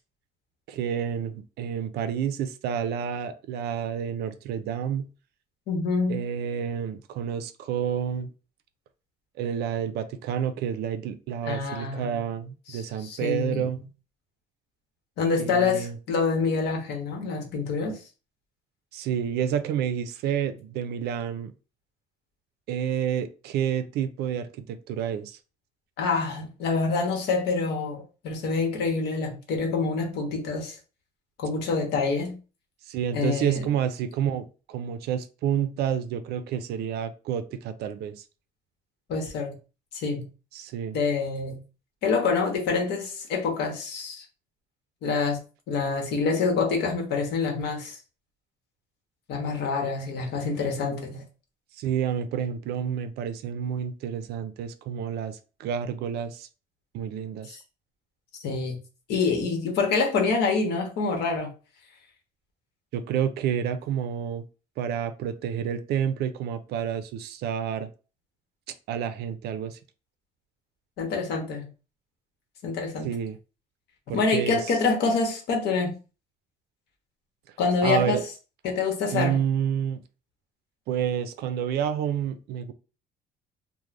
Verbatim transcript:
que en, en París está la, la de Notre Dame. Ujú. Eh, conozco eh, la del Vaticano, que es la, igl- la Ah, Basílica de San sí. Pedro. Donde está las, Eh, lo de Miguel Ángel, ¿no? Las pinturas. sí, y esa que me dijiste de Milán, eh, ¿qué tipo de arquitectura es? Ah, la verdad no sé, pero, pero se ve increíble. Las, tiene como unas puntitas con mucho detalle. Sí, entonces sí es Eh, como así como con muchas puntas, yo creo que sería gótica tal vez. puede ser, sí. Sí, De, qué loco, ¿no? Diferentes épocas. Las, las iglesias góticas me parecen las más, las más raras y las más interesantes. sí, a mí por ejemplo me parecen muy interesantes como las gárgolas, muy lindas. Sí. ¿Y, y por qué las ponían ahí, no? Es como raro. Yo creo que era como para proteger el templo y como para asustar a la gente, algo así. Está interesante. Está interesante. Sí, Bueno, ¿y porque qué, qué es, otras cosas? Cuéntame. Cuando a ver, viajas, ¿qué te gusta hacer? mm, pues cuando viajo mm, me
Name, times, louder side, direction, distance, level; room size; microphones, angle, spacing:
voice 1, 0.7-5.1 6.1-8.3 9.4-13.8 15.3-16.0 18.9-21.5 22.7-25.4 32.9-38.2 40.5-41.0 51.7-56.5 56.9-57.6 62.9-64.4 64.8-67.9 68.9-69.8 73.0-73.4 74.1-74.8 77.8-78.2 79.1-80.0 80.9-82.7, right 8 dB, 75° right, 0.4 m, -29 dB
voice 2, 5.7-6.2 11.5-12.2 12.7-13.7 15.2-18.0 26.0-30.8 31.4-32.4 33.1-33.7 39.1-39.6 40.0-40.3 40.9-41.6 42.0-44.2 45.0-45.4 45.7-48.0 49.3-51.2 57.5-57.6 58.4-58.8 59.1-61.5 71.0-71.7 72.6-73.1 74.1-75.9 77.6-78.2 78.6-79.4, left 4 dB, 80° left, 0.9 m, -26 dB
2.4 x 2.1 x 3.1 m
cardioid pair, 110°, 17 cm